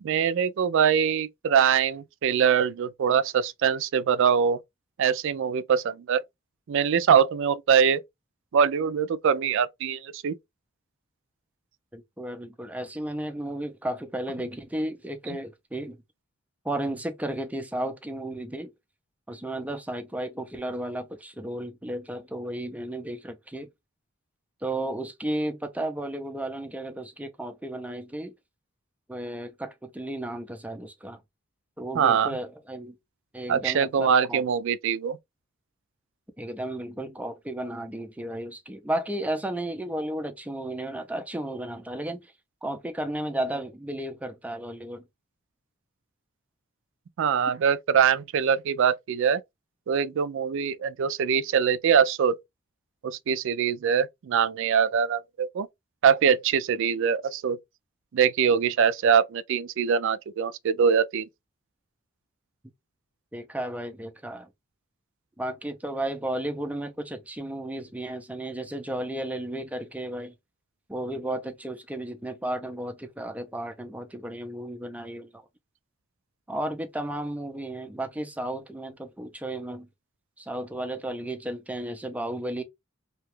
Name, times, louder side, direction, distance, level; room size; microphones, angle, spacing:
voice 1, 0.0-4.6 5.0-6.2 6.7-8.0 8.5-10.3 31.9-32.4 33.5-35.2 47.2-49.4 49.9-52.4 53.0-55.7 56.0-57.6 58.1-61.3, right 7 dB, 65° right, 0.3 m, -23 dB
voice 2, 11.9-16.0 16.6-18.7 19.3-23.7 24.6-28.3 29.1-31.2 31.8-33.0 33.3-34.4 36.4-42.3 42.6-45.0 63.3-64.5 65.4-70.3 70.9-75.4 76.5-79.9 80.4-82.6, right 1 dB, 5° right, 0.5 m, -33 dB
2.8 x 2.3 x 3.0 m
head